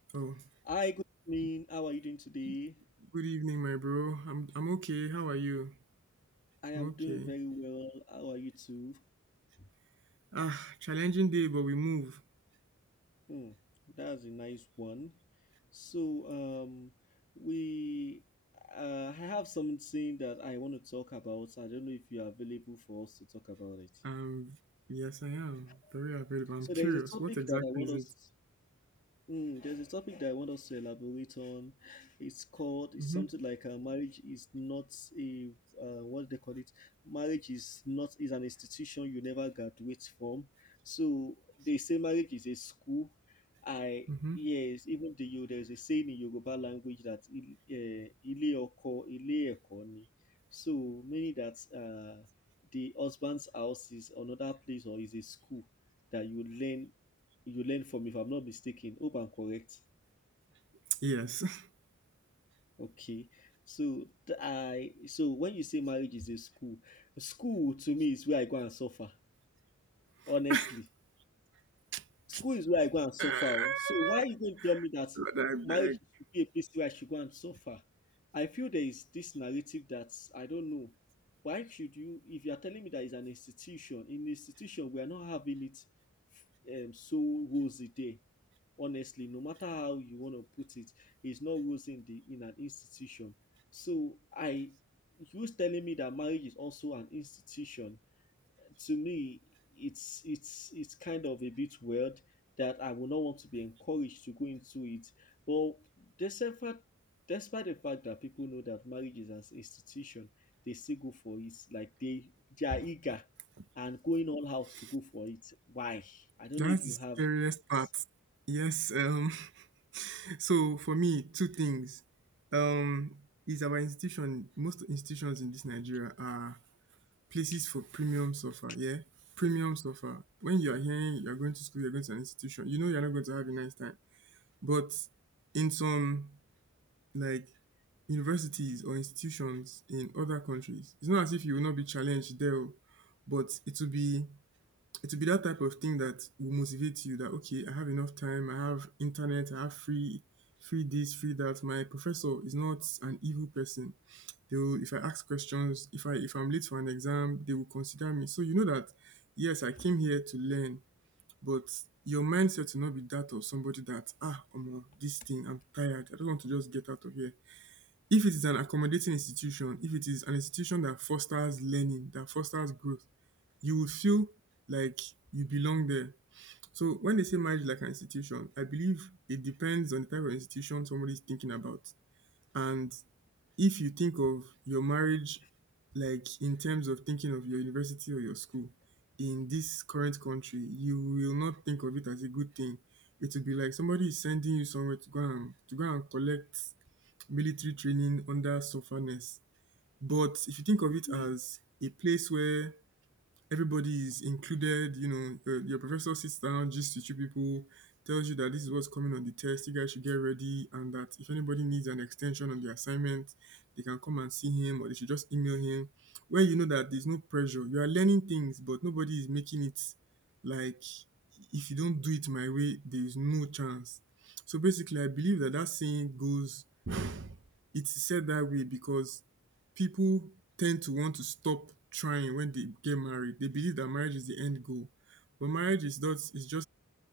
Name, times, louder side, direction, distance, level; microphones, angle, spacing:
voice 1, 0.6-2.8 6.6-9.0 13.3-13.5 13.9-15.2 15.7-16.9 17.3-18.2 18.7-23.9 26.7-28.0 29.3-40.5 40.8-43.1 43.6-50.1 50.5-52.3 52.7-55.6 56.1-56.9 57.5-59.6 62.8-69.1 70.3-70.8 72.3-75.2 75.6-76.0 76.3-77.8 78.3-80.9 81.4-85.8 86.6-88.2 88.8-90.9 91.2-93.3 93.7-94.8 95.2-98.0 98.6-99.4 99.8-102.2 102.6-105.1 105.5-106.8 107.3-110.3 110.7-113.2 113.7-117.2 201.1-201.3, left 2 dB, 35° left, 1.7 m, -38 dB
voice 2, 3.1-5.7 6.7-7.3 10.3-12.2 24.0-24.6 24.9-28.0 33.0-33.3 44.1-44.4 61.0-61.7 70.5-70.7 71.9-72.0 72.3-72.4 73.2-74.2 75.2-76.0 116.6-118.0 118.5-119.6 119.9-122.0 122.5-123.2 123.5-126.6 127.3-129.0 129.4-134.0 134.6-135.0 135.5-136.4 137.1-137.5 138.1-142.8 143.3-144.4 145.0-150.2 150.6-160.8 161.4-167.6 168.1-173.0 173.6-174.3 174.7-181.8 182.5-183.0 183.6-185.4 185.9-188.7 189.2-192.8 193.2-196.7 197.3-199.4 200.0-202.8 203.5-207.7 208.1-215.9 216.3-219.9 220.4-221.0 221.5-224.0 224.3-227.4 227.7-229.2 229.8-230.3 230.6-234.9 235.4-236.6, right 3 dB, 55° right, 0.9 m, -33 dB
head